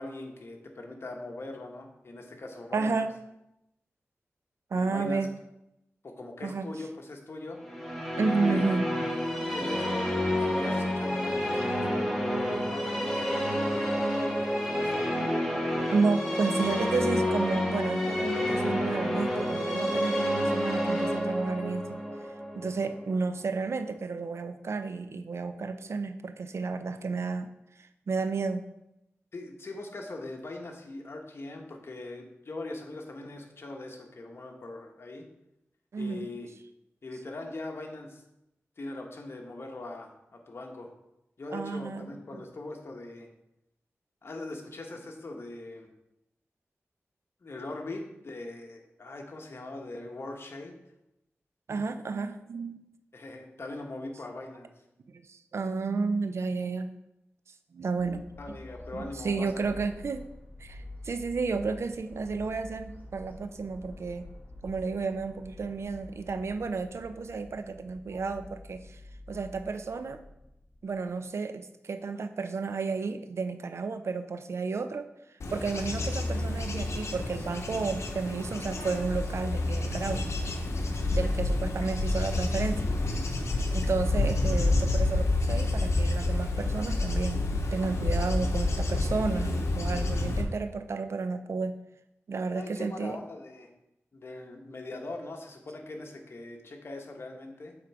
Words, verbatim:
alguien que te permita moverlo, ¿no? Y en este caso vainas. Ajá. Ah, Vainas, ve. o como que es Ajá. tuyo, pues es tuyo. Ujú, ujú. El hecho de que pues vayas simplemente con los ojos cerrados, ¿no te parece? No, pues fíjate que sí es como, bueno, actualmente soy mujer, ¿no? Y como que no tener una persona que empiece a trabajar en eso. Entonces, no sé realmente, pero lo voy a buscar y, y voy a buscar opciones porque sí, la verdad es que me da, me da miedo. Sí, sí busca eso de vainas y R T M, porque yo varios amigos también he escuchado de eso, que lo mueven por ahí. Ujú. Y, y literal ya Binance tiene la opción de moverlo a, a tu banco. Yo de hecho Ajá. también cuando estuvo esto de... Ah, ¿escuchaste esto de el Orbit de... Ay, ¿cómo se llamaba? Del World Shade. Ajá, ajá. Eh, también lo moví para Binance. Ah, ya, ya, ya. Está bueno. Ah, amiga, pero ánimo, Sí, yo creo pásame. que, sí, sí, sí, yo creo que sí, así lo voy a hacer para la próxima porque, como le digo, ya me da un poquito de miedo. Y también, bueno, de hecho lo puse ahí para que tengan cuidado porque, o sea, esta persona, bueno, no sé es- qué tantas personas hay ahí de Nicaragua, pero por si hay otro, porque me imagino que esa persona es de aquí, porque el banco que me hizo, o sea, fue un local de aquí de Nicaragua, del que supuestamente hizo la transferencia. Entonces, este, yo por eso lo puse ahí, para que las demás personas también tengan cuidado con esta persona o algo. Yo intenté reportarlo, pero no pude. La verdad es También que qué mala onda sentí, de, del mediador, ¿no? Se supone que él es el que checa eso realmente.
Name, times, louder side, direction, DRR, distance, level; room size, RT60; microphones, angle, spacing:
voice 1, 0.0-3.1 4.7-5.3 6.0-7.6 8.5-8.7 9.5-10.0 10.4-15.1 29.3-35.3 36.0-36.5 37.0-38.2 38.8-40.1 40.5-40.9 41.4-43.3 44.2-45.9 47.4-50.7 53.1-54.8 58.4-60.0 92.5-93.7 94.1-97.7, left 2 dB, 60° left, 2 dB, 1.1 m, -41 dB
voice 2, 2.7-3.1 4.7-5.3 6.4-6.7 8.2-8.8 15.9-22.0 22.6-27.5 28.1-28.7 35.9-36.3 41.5-42.2 51.7-52.8 55.1-56.9 57.7-58.3 58.9-60.2 60.6-64.3 64.6-69.0 69.3-70.2 70.8-75.1 75.5-80.3 81.1-82.9 83.7-91.8 92.3-93.2, right 4 dB, 75° right, 10 dB, 0.5 m, -32 dB
sound 1, 7.6-23.7, equal, 5° left, 1.4 m, -29 dB
sound 2, 58.0-71.1, left 1 dB, 35° left, 2.1 m, -48 dB
Bird / Insect / Wind, 75.4-90.4, left 2 dB, 85° left, 0.8 m, -29 dB
7.5 x 3.7 x 4.7 m, 0.87 s
wide cardioid pair, 85°, 5 cm